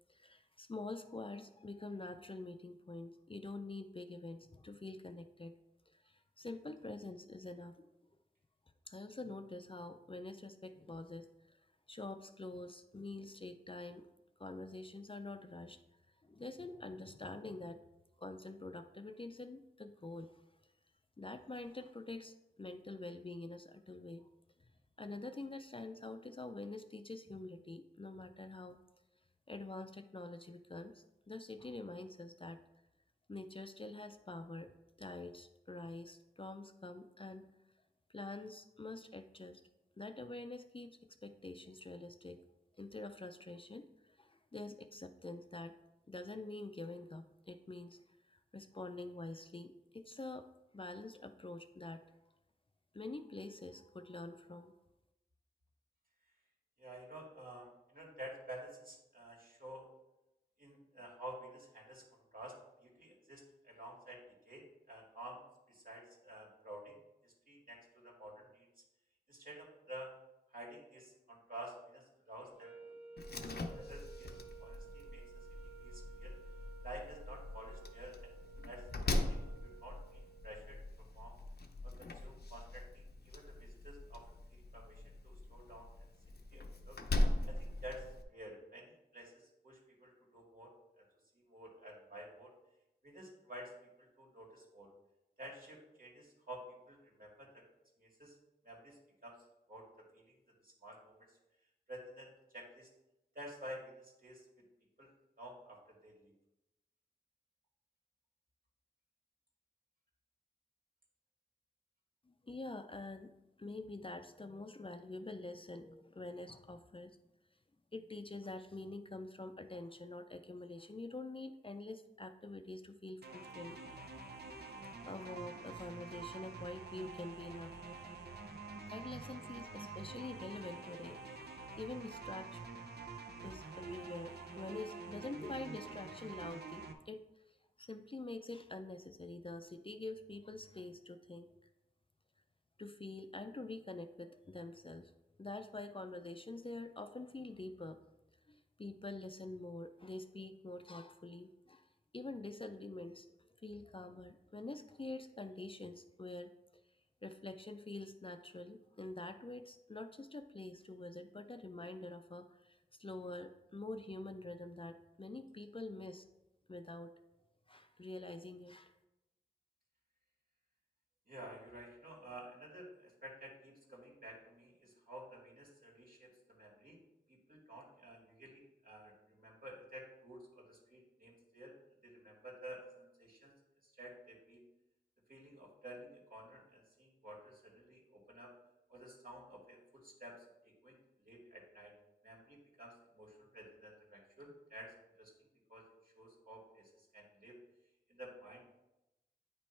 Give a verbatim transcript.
Small squads become natural meeting points. You don't need big events to feel connected. Simple presence is enough. I also notice how Venice respect pauses. Shops close, meals take time, conversations are not rushed. There's an understanding that constant productivity isn't the goal. That mindset protects mental well being in a subtle way. Another thing that stands out is how Venice teaches humility. No matter how advanced technology becomes, the city reminds us that nature still has power. Tides rise, storms come, and plans must adjust. That awareness keeps expectations realistic. Instead of frustration, there's acceptance that doesn't mean giving up, it means responding wisely. It's a balanced approach that many places could learn from. Yeah, you know, uh, you know that balances uh, show in uh, how Venus handles contrast. Beauty exists alongside decay, uh, calm besides uh, crowding, history next to the modern needs. Instead of the hiding this contrast, Venus allows them to exist together. This honestly makes the city feels real. Life is not polished there, and that's comforting. You don't feel pressure to perform or consume constantly. Even the visitors often feel permission to slow down and simply observe. I think that's rare. Many places push people to do more, and to see more, and buy more. Venus invites people to notice more. That shift changes how people remember the experiences. Memories becomes about the feelings and the small moments rather than the checklist. That's why Venus stays with people long after they leave. Yeah, and maybe that's the most valuable lesson Venice offers. It teaches that meaning comes from attention, not accumulation. You don't need endless activities to feel fulfilled. A walk, a conversation, a quiet view can be enough. That lesson feels especially relevant today. Even distraction is everywhere. Venice doesn't fight distraction loudly, it simply makes it unnecessary. The city gives people space to think, to feel, and to reconnect with themselves. That's why conversations there often feel deeper. People listen more, they speak more thoughtfully. Even disagreements feel calmer. Venice creates conditions where reflection feels natural. In that way, it's not just a place to visit, but a reminder of a slower, more human rhythm that many people miss without realizing it. Yeah, you're right. You know, uh, another aspect that keeps coming back to me is how the Venus reshapes the memory. People don't uh, usually uh, remember exact routes or the street names there. They remember the sensations. Instead, they feel the feeling of turning a corner and seeing water suddenly open up, or the sound of a footsteps echoing late at night. Memory becomes emotional rather than the factual. That's interesting because it shows how places can live in the mind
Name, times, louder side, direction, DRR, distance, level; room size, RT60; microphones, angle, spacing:
voice 1, 0.1-5.5 5.9-7.9 8.9-11.6 11.9-14.1 14.4-15.8 16.2-17.8 18.2-20.4 21.2-24.3 25.0-28.8 29.5-32.6 33.3-37.5 38.1-39.6 40.0-42.4 42.8-45.8 46.1-48.0 48.3-52.1 52.9-54.7 112.3-113.3 113.6-117.2 117.9-123.8 124.4-127.8 128.9-131.4 131.8-132.7 133.4-137.2 137.8-141.5 142.8-145.1 145.4-148.0 148.5-151.9 152.1-153.3 153.6-156.5 157.2-166.2 166.7-167.1 167.7-168.9, left 2 dB, 30° left, 8 dB, 0.4 m, -47 dB
voice 2, 56.8-59.8 60.6-67.0 67.2-68.7 69.3-70.1 70.5-72.9 73.3-76.3 76.8-78.3 78.6-81.4 81.8-85.9 86.5-87.0 87.5-88.0 88.3-90.7 91.0-91.1 91.3-92.5 93.0-94.9 95.4-97.6 98.0-98.4 98.6-100.3 100.6-101.3 101.9-102.9 103.3-104.6 105.0-105.1 105.4-106.3 171.3-177.0 177.3-181.8 182.0-183.5 183.8-184.6 185.3-188.5 188.9-191.9 192.2-197.6 198.1-198.6, right 1 dB, 60° right, -2 dB, 2.0 m, -52 dB
sound 1, 72.5-80.7, right 6 dB, 10° right, 0.7 m, -55 dB
Slam, 73.2-88.2, left 1 dB, 75° left, 0.6 m, -41 dB
sound 2, 123.2-136.9, right 4 dB, 75° right, 0.6 m, -48 dB
9.2 x 3.1 x 4.4 m, 0.93 s
wide cardioid pair, 45°, 17 cm